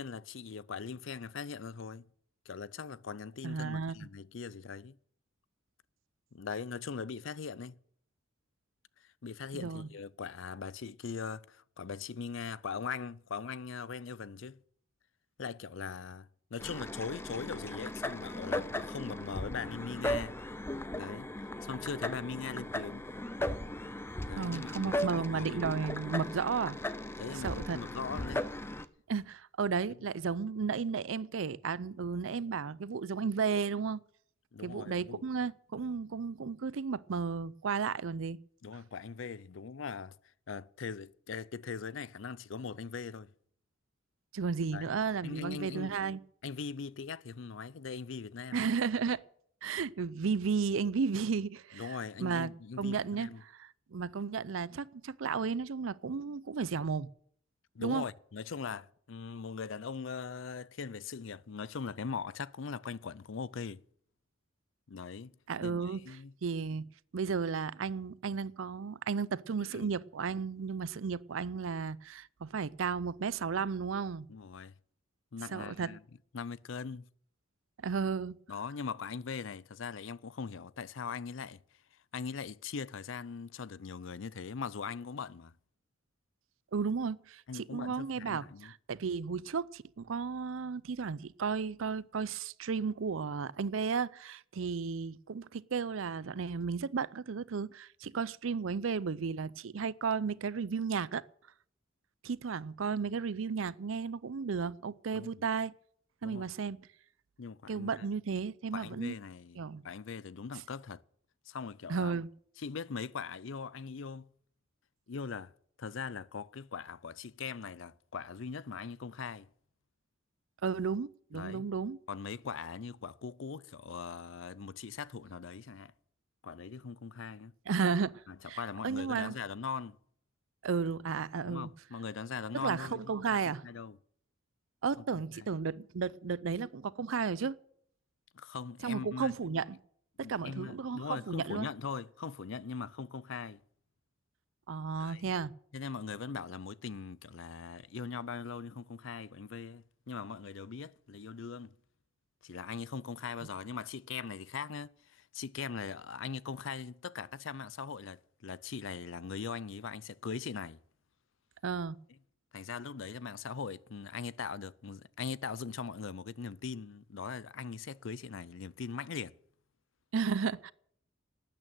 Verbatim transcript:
Nên là chị quả Lim Phen là phát hiện ra thôi, kiểu là chắc là có nhắn tin thân mật hay là À, này kia gì đấy. Đấy, nói chung là bị phát hiện ấy. Bị phát hiện rồi. thì ờ, quả bà chị kia, quả bà chị My Nga, quả ông anh, quả ông anh uh, Ren Evan chứ, lại kiểu là nói chung là chối chối kiểu gì ấy, xong bảo là kiểu không mập mờ với bà My My Nga. Đấy, xong chưa thấy bà My Nga lên tiếng. Ờ, Đấy, không mập mờ mà định đòi mập rõ à? đấy mập Sợ thật. mập rõ đấy. Ở đấy lại giống nãy nãy em kể à, ừ, nãy em bảo cái vụ giống anh về đúng không? Cái Đúng vụ rồi, đấy vụ cũng ờ, cũng cũng cũng cứ thích mập mờ qua lại còn gì. đúng rồi, quả anh V thì đúng là ờ, thế giới, cái, cái thế giới này khả năng chỉ có một anh V thôi. Chứ còn gì Đấy, nữa, làm anh gì có anh anh về thứ anh hai. anh V bê tê ét thì không nói, cái đây anh V Việt Nam. vi vi anh vi vi Đúng rồi, anh V mà anh V công Việt nhận nhé, Nam. mà công nhận là chắc chắc lão ấy nói chung là cũng cũng phải dẻo mồm đúng Đúng rồi, không? nói chung là ừm, một người đàn ông ờ, thiên về sự nghiệp, nói chung là cái mỏ chắc cũng là quanh quẩn cũng ok. Đấy, À nên ừ, mới thì bây giờ là anh anh đang có anh đang tập trung vào sự nghiệp của anh, nhưng mà sự nghiệp của anh là có phải cao một mét sáu lăm đúng không? đúng rồi, nặng là Sợ thật. năm mươi cân. Ừ. Đó, nhưng mà có anh V này thật ra là em cũng không hiểu tại sao anh ấy lại anh ấy lại chia thời gian cho được nhiều người như thế, mặc dù anh cũng bận mà. Ừ đúng rồi, Anh ấy chị cũng cũng bận có chứ không nghe phải anh bảo, bận. tại vì hồi trước chị cũng có thi thoảng chị coi coi coi stream của anh V á, thì cũng thì kêu là dạo này mình rất bận các thứ các thứ. Chị coi stream của anh V bởi vì là chị hay coi mấy cái review nhạc á, thi thoảng coi mấy cái review nhạc nghe nó cũng được, ok Đúng vui rồi, tai, thế đúng mình rồi. vào xem. Nhưng mà quả Kêu anh bận như thế thế quả mà anh V vẫn này kiểu quả anh V thì đúng đẳng cấp thật. Xong rồi kiểu là ờ chị biết mấy quả yêu anh yêu yêu là thật ra là có cái quả của chị Kem này là quả duy nhất mà anh ấy công khai. ờ đúng đúng Đấy, đúng đúng. còn mấy quả như quả cũ cũ kiểu ờ, một chị sát thủ nào đấy chẳng hạn, quả đấy thì không công khai nhá. À, chẳng qua là mọi Ơ người nhưng cứ đoán mà già đoán non, ừ đúng- à, à đúng ừ, không, mọi người đoán già đoán tức non là thôi chứ không công họ chả khai công khai à? đâu. Ơ Không công tưởng chị khai. tưởng đợt đợt đợt đấy là cũng có công khai rồi chứ, Không xong rồi em cũng không phủ nhận, tất cả mọi thứ em cũng không, đúng không rồi, phủ không nhận phủ luôn. nhận thôi, không phủ nhận nhưng mà không công khai. Ờ thế Đấy, à? thế nên mọi người vẫn bảo là mối tình kiểu là yêu nhau bao nhiêu lâu nhưng không công khai của anh V ấy. Nhưng mà mọi người đều biết là yêu đương, chỉ là anh ấy không công khai bao giờ. Nhưng mà chị Kem này thì khác nhá, chị Kem này anh ấy công khai tất cả các trang mạng xã hội là là chị này là người yêu anh ấy và anh sẽ cưới chị này. Ờ Thành ra lúc đấy là mạng xã hội anh ấy tạo được anh ấy tạo dựng cho mọi người một cái niềm tin đó là anh ấy sẽ cưới chị này, niềm tin mãnh liệt.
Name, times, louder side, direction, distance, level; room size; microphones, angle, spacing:
voice 1, 0.0-2.0 2.5-5.0 6.3-7.8 9.2-14.6 15.4-20.4 21.0-21.3 21.6-23.0 24.3-25.7 27.2-28.4 34.5-35.2 38.6-40.2 40.5-43.3 44.7-44.9 45.2-45.9 46.4-48.6 51.7-53.4 57.7-63.8 64.9-65.3 65.6-66.3 69.6-69.9 74.3-74.7 75.3-76.0 76.3-77.1 78.5-81.6 82.1-85.5 87.5-88.7 105.1-105.3 106.2-106.5 107.4-108.0 108.7-109.6 109.8-111.0 111.5-112.1 112.6-114.3 115.1-115.5 115.8-119.5 121.3-121.7 122.1-125.9 126.4-127.5 128.3-130.0 131.4-133.0 133.6-134.0 135.4-135.5 138.3-139.3 140.2-143.6 145.0-145.2 145.7-151.7 152.4-160.8 162.5-169.3, left 5 dB, 75° left, 0.5 m, -41 dB
voice 2, 3.4-4.0 9.5-9.9 24.4-26.8 27.4-27.8 29.1-34.0 34.6-38.4 44.3-46.2 48.5-49.2 49.6-52.5 52.8-57.1 57.8-58.0 65.5-66.2 66.4-66.8 67.1-74.3 75.5-75.9 77.8-78.4 86.7-101.2 102.2-105.7 106.2-106.8 107.7-109.1 109.6-109.8 111.9-112.3 120.6-122.0 127.7-128.1 128.5-128.6 128.8-129.4 130.6-131.7 132.5-133.6 134.8-137.6 138.8-139.8 140.2-141.7 144.7-145.5 161.6-162.0 170.1-170.7, right 5 dB, 80° right, 0.5 m, -34 dB
sound 1, 16.6-28.8, left 1 dB, 10° left, 0.5 m, -37 dB
12.5 x 8.9 x 9.0 m
head